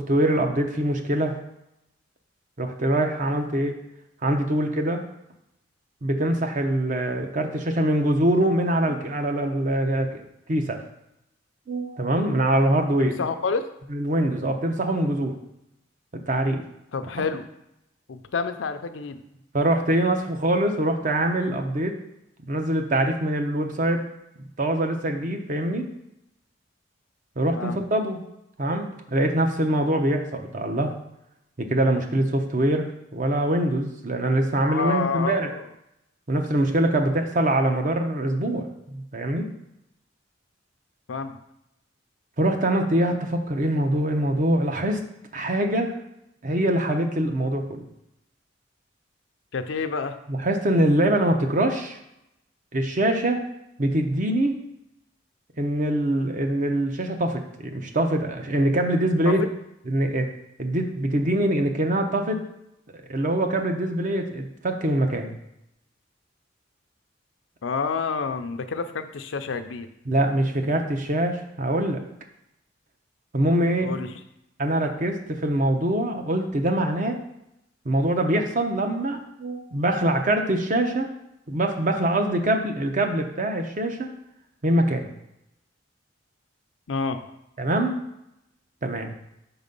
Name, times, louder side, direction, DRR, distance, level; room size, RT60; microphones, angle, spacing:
voice 1, 0.0-1.4 2.6-3.7 4.2-5.1 6.0-10.2 10.5-10.8 11.7-13.2 13.9-15.4 16.3-16.6 19.5-22.0 22.5-24.0 24.6-25.9 27.4-28.2 28.6-31.0 31.6-35.5 36.3-39.5 42.4-45.0 45.3-45.9 46.4-47.8 50.3-52.0 52.7-53.4 53.8-54.5 55.6-59.4 59.9-60.3 60.6-62.4 63.1-65.3 70.1-72.0 73.3-74.0 74.6-77.2 77.8-81.1 81.5-84.1 84.6-85.1 87.6-88.0 88.8-89.2, right 1 dB, 45° right, 4 dB, 0.7 m, -24 dB
voice 2, 13.0-13.6 16.9-17.4 18.1-19.2 27.5-27.8 34.6-35.7 41.1-41.4 49.5-50.2 59.2-59.5 67.6-69.9 73.8-74.1 86.9-87.2, left 5 dB, 85° left, 8 dB, 0.5 m, -28 dB
5.7 x 4.0 x 5.3 m, 0.83 s
head